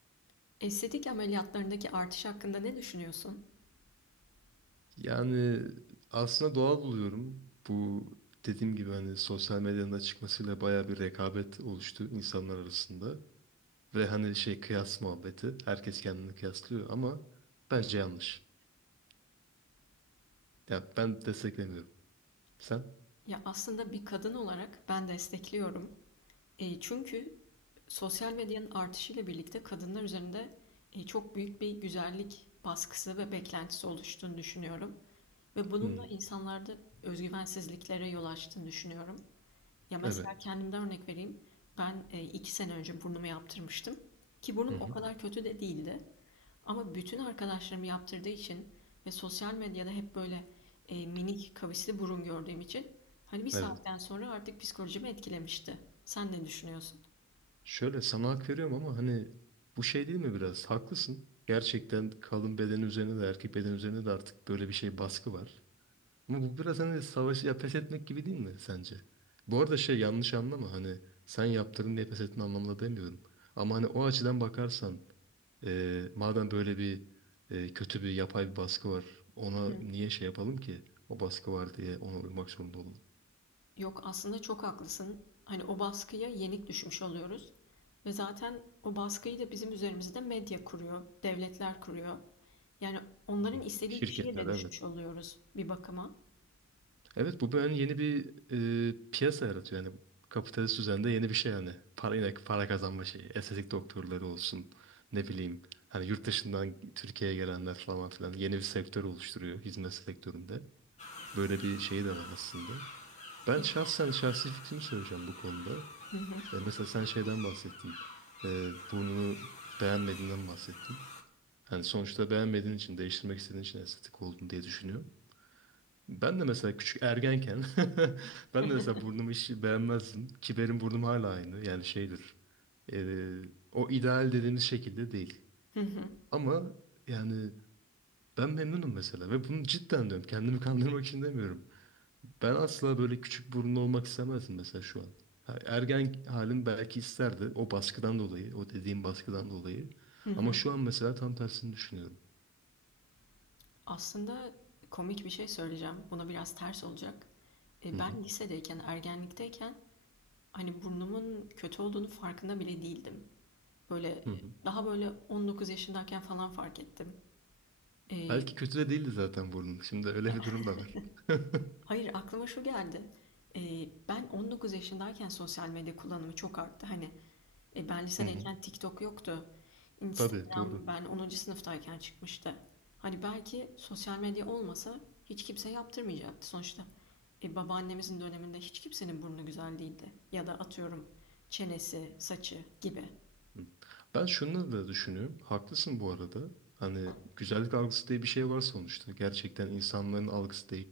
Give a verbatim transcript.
Estetik ameliyatlarındaki artış hakkında ne düşünüyorsun? Yani aslında doğal buluyorum. Bu dediğim gibi hani sosyal medyanın da çıkmasıyla bayağı bir rekabet oluştu insanlar arasında. Ve hani şey kıyas muhabbeti. Herkes kendini kıyaslıyor ama bence yanlış. Ya ben desteklemiyorum. Sen? Ya aslında bir kadın olarak ben destekliyorum. E, çünkü sosyal medyanın artışıyla birlikte kadınlar üzerinde e, çok büyük bir güzellik baskısı ve beklentisi oluştuğunu düşünüyorum. Ve bununla Hmm, insanlarda özgüvensizliklere yol açtığını düşünüyorum. Ya evet. mesela kendimden örnek vereyim. Ben e, iki sene önce burnumu yaptırmıştım. Ki Hı burnum o hı. kadar kötü de değildi. Ama bütün arkadaşlarım yaptırdığı için ve sosyal medyada hep böyle e, minik kavisli burun gördüğüm için hani bir Evet. saatten sonra artık psikolojimi etkilemişti. Sen ne düşünüyorsun? Şöyle sana hak veriyorum ama hani bu şey değil mi biraz? Haklısın. Gerçekten kadın bedeni üzerine de erkek bedeni üzerine de artık böyle bir şey baskı var. Ama bu biraz hani savaşı ya pes etmek gibi değil mi sence? Bu arada şey yanlış anlama hani sen yaptırdın diye pes ettin anlamında demiyorum. Ama hani o açıdan bakarsan e, madem böyle bir e, kötü bir yapay bir baskı var ona Hı. niye şey yapalım ki? O baskı var diye ona uymak zorunda olalım. Yok aslında çok haklısın. Hani o baskıya yenik düşmüş oluyoruz. Ve zaten o baskıyı da bizim üzerimizde medya kuruyor, devletler kuruyor. Yani onların istediği kişiye Şirketler de düşmüş evet. oluyoruz bir bakıma. Evet bu böyle yeni bir e, piyasa yaratıyor. Yani kapitalist düzende yeni bir şey yani. Para, yine para kazanma şeyi. Estetik doktorları olsun. Ne bileyim. Hani yurt dışından Türkiye'ye gelenler falan filan. Yeni bir sektör oluşturuyor hizmet sektöründe. Böyle bir şey de var aslında. Ben şahsen şahsi fikrimi söyleyeceğim bu konuda. Hı hı. E, mesela sen şeyden bahsettin. E, burnunu beğenmediğinden bahsettin. Hani sonuçta beğenmediğin için, değiştirmek istediğin için estetik oldun diye düşünüyorum. Ben de mesela küçük ergenken ben de mesela burnumu hiç beğenmezdim. Ki benim burnum hala aynı. Yani şeydir. eee, o ideal dediğimiz şekilde değil. Hı hı. Ama yani ben memnunum mesela. Ve bunu cidden diyorum. Kendimi kandırmak için demiyorum. Ben asla böyle küçük burunlu olmak istemezdim mesela şu an. Ha, ergen halim belki isterdi. O baskıdan dolayı. O dediğim baskıdan dolayı. Hı Ama hı. şu an mesela tam tersini düşünüyorum. Aslında komik bir şey söyleyeceğim. Buna biraz ters olacak. Hı E, hı. ben lisedeyken, ergenlikteyken hani burnumun kötü olduğunu farkında bile değildim. Böyle Hı hı. daha böyle on dokuz yaşındayken falan fark ettim. E, Belki kötü de değildi zaten burnun. Şimdi öyle bir durum da var. hayır aklıma şu geldi. E, ben on dokuz yaşındayken sosyal medya kullanımı çok arttı. Hani e, ben Hı hı. lisedeyken TikTok yoktu. Tabii Instagram doğru. ben onuncu sınıftayken çıkmıştı. Hani belki sosyal medya olmasa hiç kimse yaptırmayacaktı. Sonuçta e, babaannemizin döneminde hiç kimsenin burnu güzel değildi. Ya da atıyorum çenesi, saçı gibi. Hı. Ben şunu da düşünüyorum. Haklısın bu arada. Hani güzellik algısı diye bir şey var sonuçta. Gerçekten insanların algısı değil.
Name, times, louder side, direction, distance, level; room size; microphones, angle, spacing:
voice 1, 0.6-3.4 23.3-25.9 26.6-27.4 27.9-30.5 30.9-35.0 35.5-39.2 39.9-41.4 41.8-44.0 44.4-46.1 46.6-48.7 49.0-50.5 50.9-52.9 53.3-57.0 79.6-79.8 83.8-85.2 85.5-87.5 88.0-92.2 92.8-96.1 113.6-113.7 116.1-116.5 128.6-129.0 135.7-136.2 150.3-150.6 153.9-154.6 154.9-157.2 157.8-159.8 160.5-163.3 163.9-164.3 164.6-167.2 168.1-168.4 170.3-171.1 171.9-173.1 173.5-177.2 177.7-182.6 183.0-186.9 187.4-191.1 191.5-193.1 197.1-197.2, left 3 dB, 80° left, 0.9 m, -39 dB
voice 2, 5.0-5.8 6.1-8.1 8.4-13.2 13.9-17.2 17.7-18.4 20.7-21.8 22.6-22.9 35.8-36.0 40.0-40.3 44.7-44.9 53.5-53.7 57.7-59.3 59.8-65.6 66.3-69.0 69.5-71.0 71.3-73.2 73.6-75.0 75.6-77.0 77.5-80.8 81.1-83.0 93.5-93.6 93.9-94.7 97.1-100.0 100.3-105.6 105.9-110.7 111.3-112.9 113.5-115.9 116.5-117.9 118.4-119.5 119.8-121.1 121.7-125.1 126.1-132.3 132.9-135.4 136.3-136.7 137.1-137.5 138.4-141.8 142.2-145.1 145.5-152.2 157.9-158.2 164.3-164.4 168.3-170.9 171.3-171.8 178.2-178.5 180.2-180.8 193.5-196.5 196.8-200.8, right 4 dB, 65° right, 0.6 m, -34 dB
sound 1, 111.0-121.2, left 2 dB, 35° left, 1.8 m, -47 dB
17.0 x 5.7 x 8.7 m
head